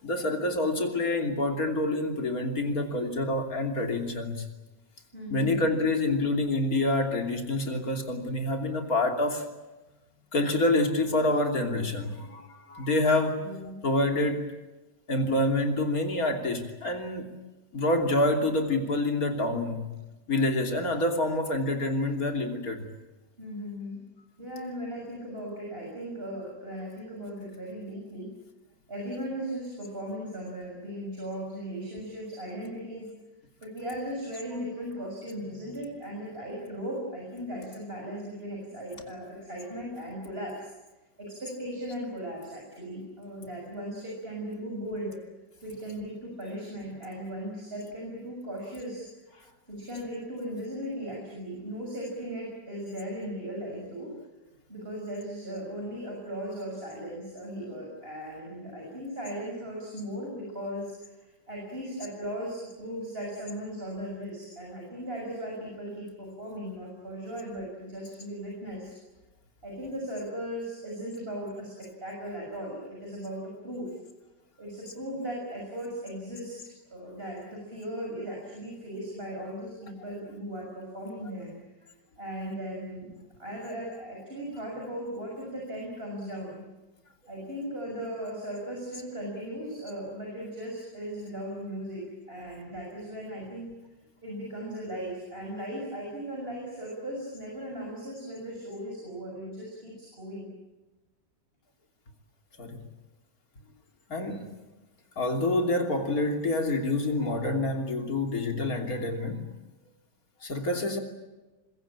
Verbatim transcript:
The circus also play an important role in preventing the culture of, and traditions. Many countries, including India, traditional circus company have been a part of cultural history for our generation. They have provided employment to many artists and brought joy to the people in the town, villages, and other form of entertainment were limited. Yeah, and when I think about it, I think uh, when I think about it very deeply, everyone is just performing somewhere, be it jobs, relationships, identities, but we are just wearing different costumes, isn't it? And the tightrope, I think that's the balance between excite, uh, excitement and collapse, expectation and collapse, actually. Uh, that one step can be too bold, which can lead to punishment, and one step can be too cautious, which can lead to invisibility, actually. No safety net is there in real life, though, because there's uh, only applause or silence uh, here. And I think silence hurts more because at least applause proves that someone saw the risk. And I think that is why people keep performing, not for joy, but just to be witnessed. I think the circus isn't about a spectacle at all, it is about a proof. It's a proof that efforts exist, uh, that the fear is actually faced by all those people who are performing there. And then I've uh, actually thought about what if the tent comes down. I think uh, the circus still continues, uh, but it just is without music, and that is when I think it becomes a life. And life, I think, unlike circus, never announces when the show is over, it just keeps going. Sorry. And although their popularity has reduced in modern times due to digital entertainment, circuses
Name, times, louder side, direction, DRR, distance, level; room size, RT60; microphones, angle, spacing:
voice 1, 0.0-4.5 5.3-9.4 10.3-13.4 13.8-14.5 15.1-17.3 17.7-20.0 20.3-22.8 34.3-34.6 102.6-102.8 104.1-104.5 105.2-109.4 110.4-111.0, left 2 dB, 50° left, 3 dB, 3.5 m, -27 dB
voice 2, 5.1-5.6 13.4-13.8 23.4-24.0 24.4-28.3 28.9-33.1 33.6-40.7 41.2-45.2 45.6-49.3 49.7-54.1 54.7-68.9 69.6-73.9 74.6-76.6 76.9-81.6 82.2-83.1 83.4-86.6 87.3-93.7 94.2-100.5, equal, 30° right, -1 dB, 6.8 m, -37 dB
25.5 x 22.5 x 8.7 m, 1.1 s
omnidirectional pair, 1.9 m